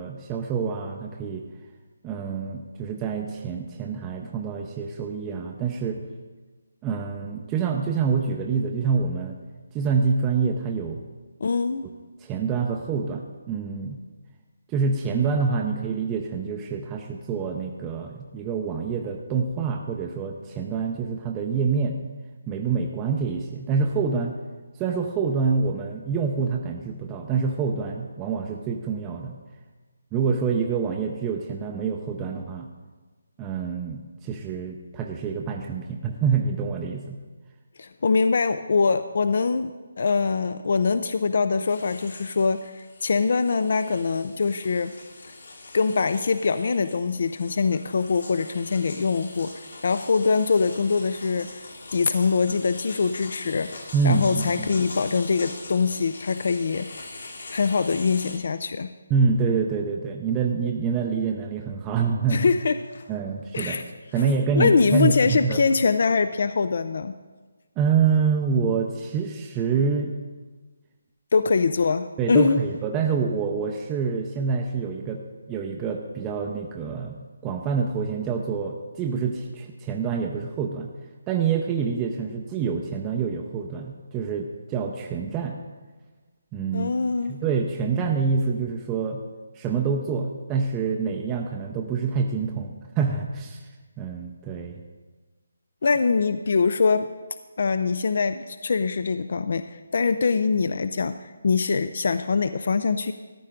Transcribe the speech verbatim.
销售啊，它可以嗯就是在前前台创造一些收益啊。但是嗯就像就像我举个例子，就像我们计算机专业它有嗯前端和后端，嗯就是前端的话，你可以理解成就是它是做那个一个网页的动画，或者说前端就是它的页面美不美观这一些。但是后端虽然说后端我们用户他感知不到，但是后端往往是最重要的。如果说一个网页只有前端没有后端的话，嗯，其实它只是一个半成品，你懂我的意思？我明白，我我能呃我能体会到的说法就是说，前端呢，那可能就是更把一些表面的东西呈现给客户或者呈现给用户，然后后端做的更多的是底层逻辑的技术支持，嗯、然后才可以保证这个东西它可以很好的运行下去。嗯，对对对对对，您的您您的理解能力很好。嗯，是的，可能也跟你。那你目前是偏前端还是偏后端的？嗯，我其实都可以做，对，都可以做。但是我我是现在是有一个有一个比较那个广泛的头衔，叫做既不是前前端也不是后端，但你也可以理解成是既有前端又有后端，就是叫全站。嗯，嗯对，全站的意思就是说什么都做，但是哪一样可能都不是太精通。嗯，对。那你比如说，呃，你现在确实是这个岗位，但是对于你来讲，你是想朝哪个方向去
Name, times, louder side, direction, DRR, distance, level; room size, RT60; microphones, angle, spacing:
voice 1, 0.0-1.4 2.0-6.0 6.8-9.4 9.7-11.0 12.2-14.0 14.7-22.0 22.5-24.4 24.8-29.4 30.1-32.7 33.4-37.2 53.9-54.7 59.1-62.5 63.1-63.8 64.1-65.6 67.8-70.1 72.2-80.9 81.3-85.6 86.5-86.9 87.3-89.2 89.5-93.6 94.0-94.8, right 5 dB, 15° right, 1 dB, 0.5 m, -26 dB
voice 2, 11.4-11.9 37.8-44.9 45.7-49.5 49.8-56.9 57.5-58.9 62.3-63.0 63.5-63.8 64.6-67.1 71.3-72.6 86.7-87.4 95.8-97.1 97.6-103.1, left 4 dB, 50° left, 12 dB, 0.4 m, -23 dB
sound 1, 41.7-58.4, left 3 dB, 70° left, 2.3 m, -42 dB
14.0 x 11.0 x 3.8 m, 1.3 s
hypercardioid pair, 170°, 0 cm